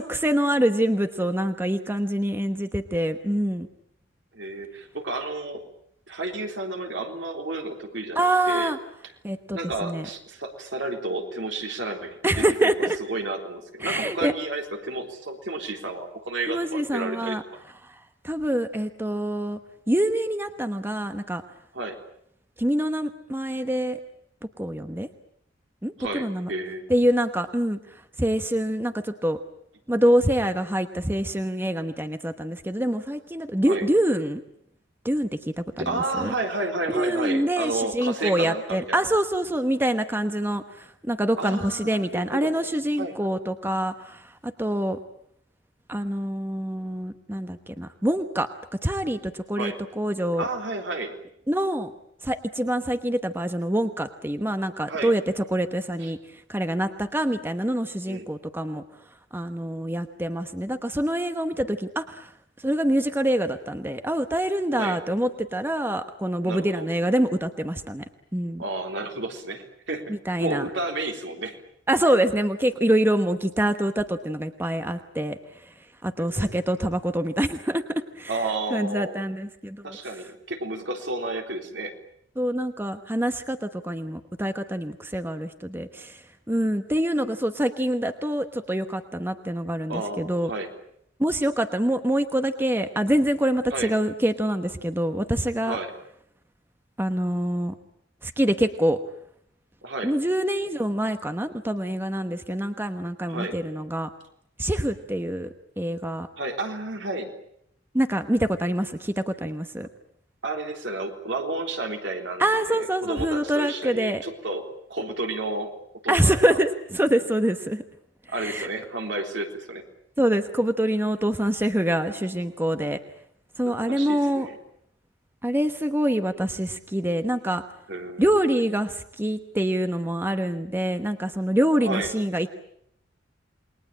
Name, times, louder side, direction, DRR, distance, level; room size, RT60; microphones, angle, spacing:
voice 1, 0.0-3.7 8.1-8.8 9.2-10.1 12.2-13.0 13.8-14.3 16.5-17.4 17.8-18.0 18.2-19.6 19.9-21.4 22.6-24.0 24.6-25.1 25.8-26.5 26.9-29.4 29.9-34.4 35.0-36.3 36.9-45.0 45.9-48.5 48.8-50.5 51.5-51.9 52.2-58.8 59.3-62.3 62.6-68.0 68.3-68.6 70.1-70.7 71.9-75.7 76.0-77.8 78.2-80.2 82.4-90.5 91.2-95.8 97.0-97.7 98.2-99.0 100.0-104.1 104.6-105.5 105.8-106.3 107.9-109.9 112.4-114.2 116.1-117.8 118.3-118.7 120.2-123.0 123.6-124.5 125.4-127.6 128.2-132.5, right 1 dB, 10° right, 9 dB, 1.1 m, -25 dB
voice 2, 4.3-5.6 6.1-8.7 9.5-12.8 13.1-17.4 21.7-22.0 26.0-26.8 33.6-33.9 35.7-39.1 41.4-42.5 43.0-43.1 49.6-49.8 50.4-51.1 54.9-55.2 56.0-56.1 58.1-58.3 64.7-65.0 66.4-66.9 68.6-70.1 70.4-71.6 76.2-76.5 78.3-79.2 79.8-81.9 89.9-90.7 93.7-93.9 95.6-95.9 99.8-100.1 103.2-103.6 106.4-107.3 110.4-114.6 114.9-115.7 116.0-116.6 118.3-119.8 122.1-122.4 122.7-122.9 123.6-124.6 127.9-128.3 131.8-132.1, right 2 dB, 70° right, 4 dB, 3.7 m, -31 dB
28.5 x 21.5 x 8.7 m, 0.71 s
head